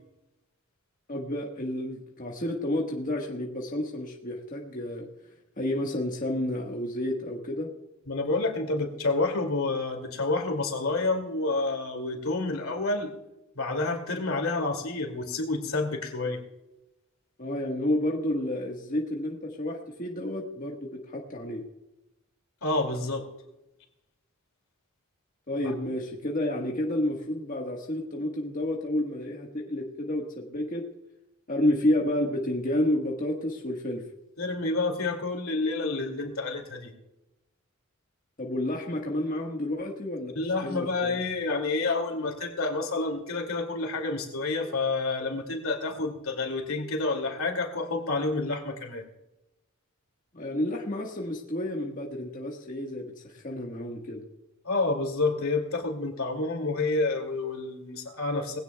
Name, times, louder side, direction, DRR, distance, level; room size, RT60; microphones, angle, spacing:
voice 1, 1.1-5.1 5.6-7.7 17.4-21.6 25.5-30.8 31.5-34.0 38.4-40.3 40.6-41.2 50.3-54.2, left 1 dB, 40° left, 0 dB, 1.5 m, -30 dB
voice 2, 8.1-13.1 13.6-16.4 22.6-23.3 25.6-25.7 34.4-36.9 40.3-49.0 54.6-58.6, left 3 dB, 75° left, 3 dB, 2.5 m, -29 dB
21.0 x 16.5 x 2.3 m, 0.93 s
head